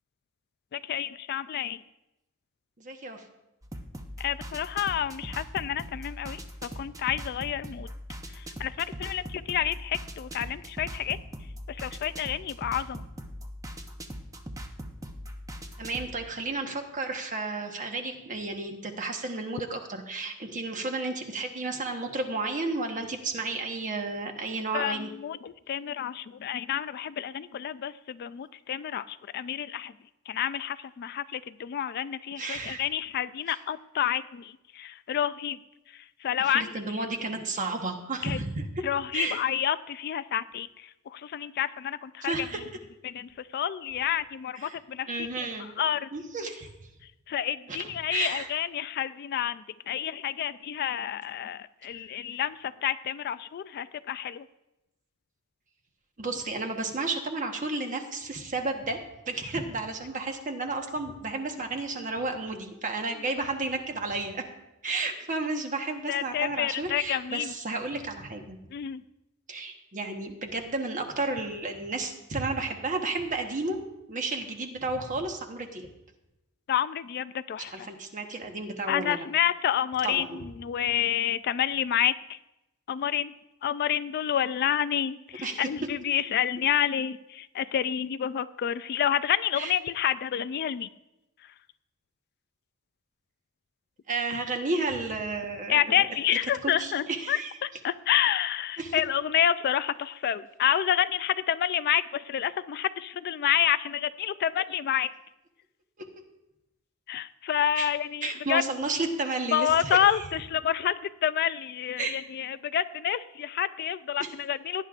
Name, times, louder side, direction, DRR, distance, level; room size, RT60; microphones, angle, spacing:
voice 1, 0.7-1.8 4.2-7.9 8.4-11.2 11.7-13.0 24.7-29.9 30.3-35.6 36.2-36.6 38.2-38.4 38.8-40.7 41.1-42.3 43.0-45.1 45.4-45.5 45.8-46.1 47.3-54.4 66.1-67.5 68.7-69.0 76.7-77.9 78.9-82.4 82.9-83.3 83.6-90.9 95.7-105.1 107.1-108.6 109.5-114.8, left 10 dB, 50° left, 15 dB, 0.3 m, -29 dB
voice 2, 2.8-3.2 15.8-25.1 32.3-32.8 33.5-33.6 36.4-38.8 39.1-39.5 42.2-42.6 44.5-44.8 45.1-45.7 46.1-46.7 47.7-48.5 51.9-52.1 56.2-64.4 64.8-68.6 69.5-73.8 74.1-75.9 77.6-79.3 80.0-80.4 85.4-85.7 89.6-89.7 94.1-96.1 96.6-97.5 98.8-98.9 106.0-106.1 107.8-107.9 108.2-110.3 112.0-112.2 114.2-114.3, right 3 dB, 40° right, 4 dB, 1.2 m, -32 dB
sound 1, 3.6-16.1, equal, 15° right, 0.7 m, -41 dB
17.5 x 10.5 x 2.5 m, 0.92 s
head